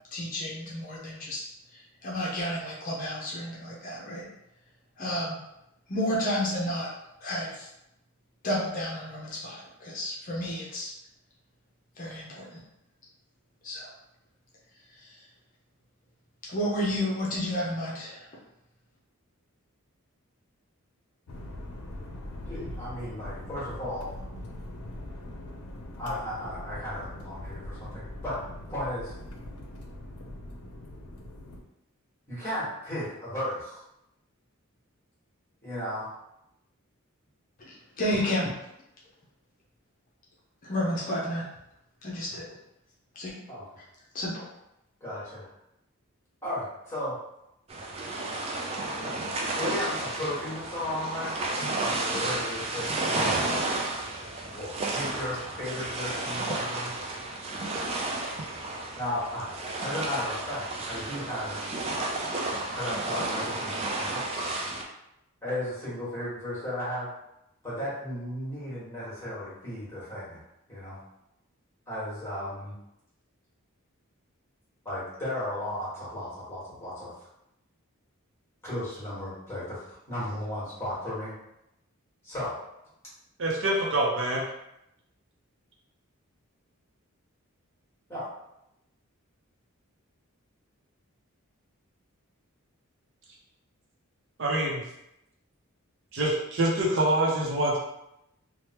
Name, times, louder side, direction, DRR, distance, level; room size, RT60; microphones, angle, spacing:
voice 1, 0.1-1.4 2.0-4.3 5.0-5.4 5.9-6.9 7.2-7.7 8.4-10.9 12.0-12.6 13.6-13.9 15.0-15.1 16.5-18.3 37.7-38.5 40.6-41.4 42.0-42.4 43.2-43.3 44.1-44.4, equal, 40° left, -5 dB, 0.6 m, -31 dB
sound 1, 21.3-31.6, left 1 dB, 90° left, 0.5 m, -41 dB
voice 2, 22.5-24.3 26.0-28.4 28.7-29.1 32.3-33.8 35.6-36.2 43.5-43.7 45.0-45.5 46.4-47.2 49.5-51.3 51.8-53.5 54.5-57.0 59.0-59.5 59.8-61.6 62.7-64.2 65.4-67.1 67.6-71.0 71.9-72.7 74.8-77.1 78.6-81.3 82.2-82.5 88.1-88.2, left 1 dB, 10° left, -10 dB, 1.5 m, -35 dB
sound 2, 47.7-64.8, right 2 dB, 25° right, 0.3 m, -32 dB
voice 3, 83.4-84.4 94.4-94.8 96.1-97.8, right 1 dB, 60° right, -3 dB, 0.7 m, -25 dB
3.3 x 2.1 x 2.9 m, 0.84 s
head